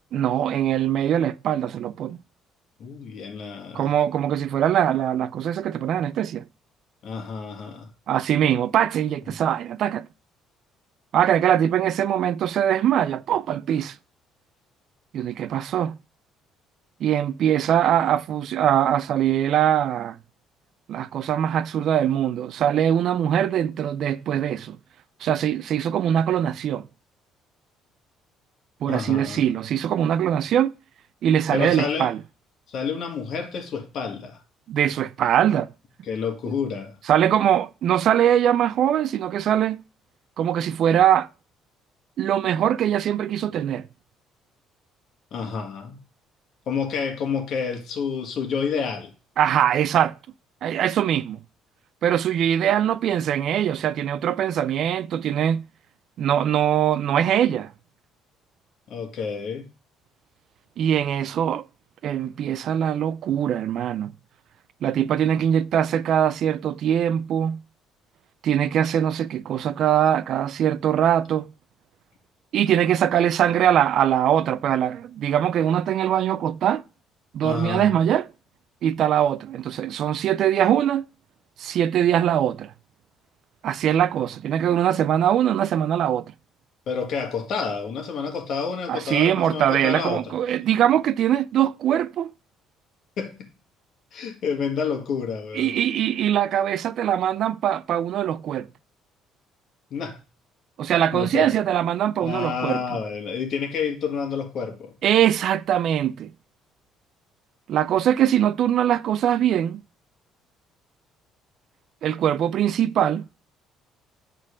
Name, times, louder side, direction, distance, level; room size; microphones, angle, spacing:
voice 1, 0.1-2.2 3.7-6.4 8.1-10.1 11.1-14.0 15.1-16.0 17.0-20.2 20.9-24.8 25.2-26.8 28.8-30.7 31.2-32.2 34.7-35.7 36.4-36.5 37.0-39.8 40.4-41.3 42.2-43.9 49.4-50.1 50.6-51.4 52.0-55.6 56.2-57.7 60.8-61.6 62.0-64.1 64.8-67.6 68.4-71.5 72.5-76.8 77.3-78.3 78.8-81.0 81.6-82.7 83.6-86.3 88.9-92.3 95.5-98.7 100.8-103.0 105.0-106.3 107.7-109.8 112.0-113.3, right 10 dB, 65° right, 0.3 m, -22 dB
voice 2, 2.8-3.9 7.0-7.9 28.9-29.5 31.5-32.1 32.7-34.4 36.0-37.0 45.3-46.0 46.7-49.1 58.9-59.7 77.4-78.0 86.9-90.3 93.2-93.5 94.1-95.7 99.9-100.2 101.1-101.5 102.2-104.9, left 6 dB, 60° left, 1.5 m, -29 dB
6.4 x 3.8 x 4.9 m
cardioid pair, 90°, 0 cm